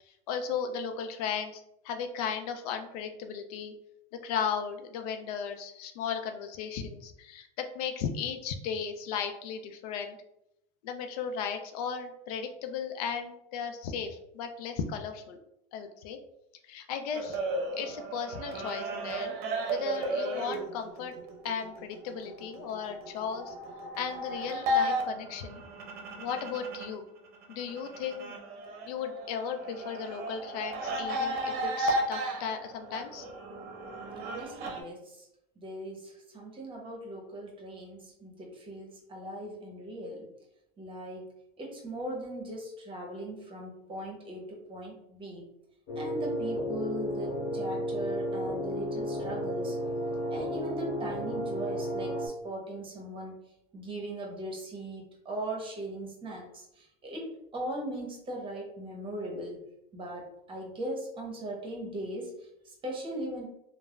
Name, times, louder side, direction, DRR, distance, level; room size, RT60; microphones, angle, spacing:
voice 1, 0.3-3.7 4.2-10.2 10.8-15.4 15.7-16.2 16.6-17.4 17.8-19.4 19.7-21.1 21.4-23.5 23.9-25.6 26.2-27.0 27.5-28.3 28.9-33.3, left 7 dB, 75° left, 6 dB, 0.4 m, -35 dB
sound 1, 17.1-26.9 27.3-34.8, right 1 dB, 55° right, 0.7 m, -34 dB
voice 2, 34.2-35.3 35.6-40.3 40.8-45.5 45.9-49.8 50.3-59.7 59.9-63.4, right 1 dB, 25° right, 0 dB, 0.9 m, -39 dB
sound 2, 45.9-52.3, equal, 55° left, 0.8 m, -33 dB
3.2 x 2.1 x 2.3 m, 0.80 s
supercardioid pair, 105°, 19 cm